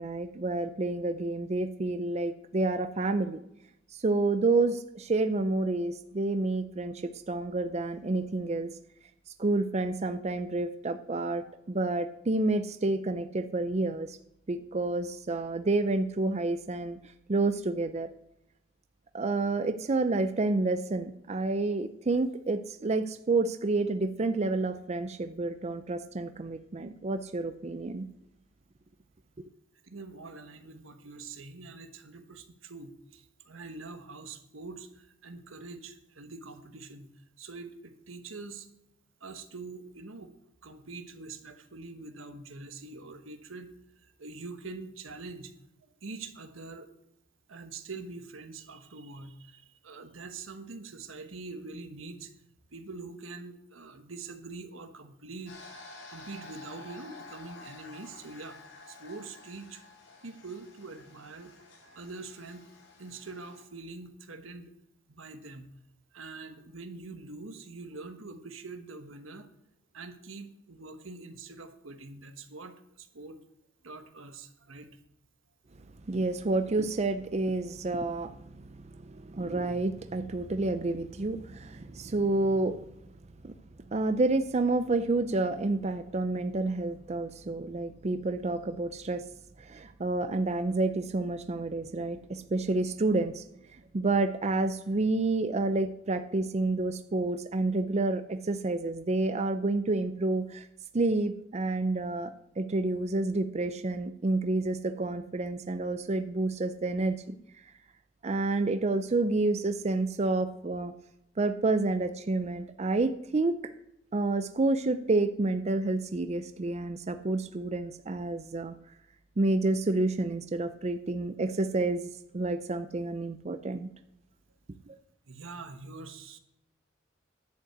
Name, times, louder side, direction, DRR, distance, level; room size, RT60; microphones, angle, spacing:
voice 1, 0.0-3.4 3.9-8.7 9.4-14.2 14.5-17.0 17.3-18.1 19.1-28.0 76.1-82.8 83.4-83.5 83.9-89.2 89.6-93.4 93.7-100.7 100.9-107.4 108.2-110.9 111.4-113.5 114.1-118.7 119.4-123.9 124.9-125.0, right 2 dB, 35° right, 9 dB, 0.5 m, -29 dB
voice 2, 29.8-37.1 37.4-38.7 39.2-40.3 40.6-43.7 44.0-45.5 45.8-46.9 47.5-52.5 52.7-55.6 56.1-58.6 58.9-59.8 60.2-61.5 61.9-62.7 63.0-64.7 65.1-65.7 66.1-69.5 69.9-73.4 73.8-74.9 125.3-126.4, right 3 dB, 85° right, 7 dB, 1.2 m, -44 dB
sound 1, 55.5-63.6, left 3 dB, 80° left, 4.4 m, -50 dB
11.0 x 5.5 x 8.0 m, 0.83 s
head